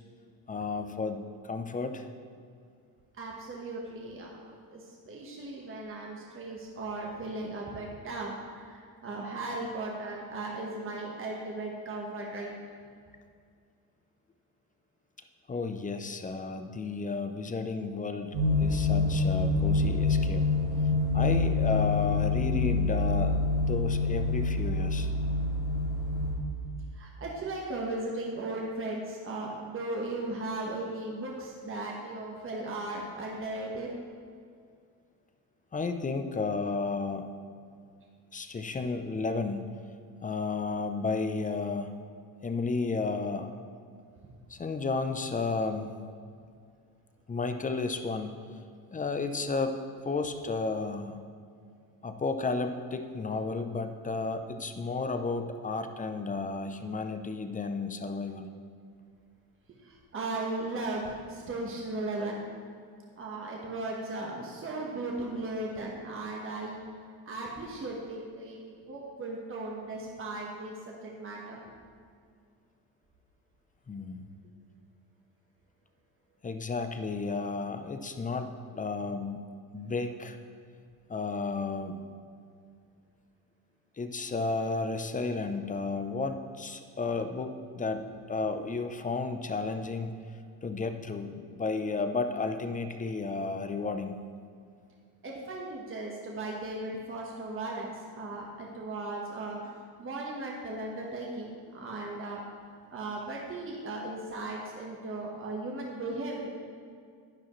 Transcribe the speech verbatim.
uh, for comfort. Absolutely, yeah. Especially when I'm stressed or feeling a bit down. Uh, Harry Potter uh, is my ultimate comforter. Oh, yes, uh, the uh, Wizarding World is such a cozy escape. I uh, reread uh, those every few years. It's like uh, visiting old friends. Uh, do you have any books that you feel are underrated? I think uh, Station eleven uh, by uh, Emily uh, Saint John's uh, Michael is one. Uh, it's a post uh, apocalyptic novel, but uh, it's more about art and uh, humanity than survival. I loved Station Eleven. Uh, it was uh, so beautifully written, and I appreciated its hopeful tone despite the subject matter. Exactly. Uh, it's not uh, break. Uh, it's uh, resilient. Uh, what's a book that uh, you found challenging to get through, by uh, but ultimately uh, rewarding? Infinite Jest by David Foster Wallace. Uh, it was a monumental undertaking and uh, uh, pretty uh, insights into uh, human behavior.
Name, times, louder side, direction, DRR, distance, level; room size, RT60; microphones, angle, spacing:
voice 1, 0.5-2.1 15.5-20.5 21.1-25.1 35.7-37.3 38.3-39.7 40.2-41.9 42.4-43.5 44.5-45.9 47.3-48.4 48.9-49.8 50.0-51.2 52.0-58.5 73.9-74.3 76.4-79.4 79.7-80.4 81.1-82.0 84.0-90.2 90.6-94.1, left 4 dB, 20° left, 8 dB, 0.7 m, -33 dB
voice 2, 3.1-12.5 25.7-26.1 26.9-33.9 44.2-44.4 53.7-53.8 56.3-56.4 59.7-62.4 63.2-66.8 67.3-71.7 95.2-102.4 102.9-106.5, right 2 dB, 30° right, -2 dB, 1.4 m, -37 dB
sound 1, 18.3-26.3, left 3 dB, 50° right, 2.8 m, -26 dB
10.5 x 10.0 x 3.2 m, 2.3 s
cardioid pair, 100°, 41 cm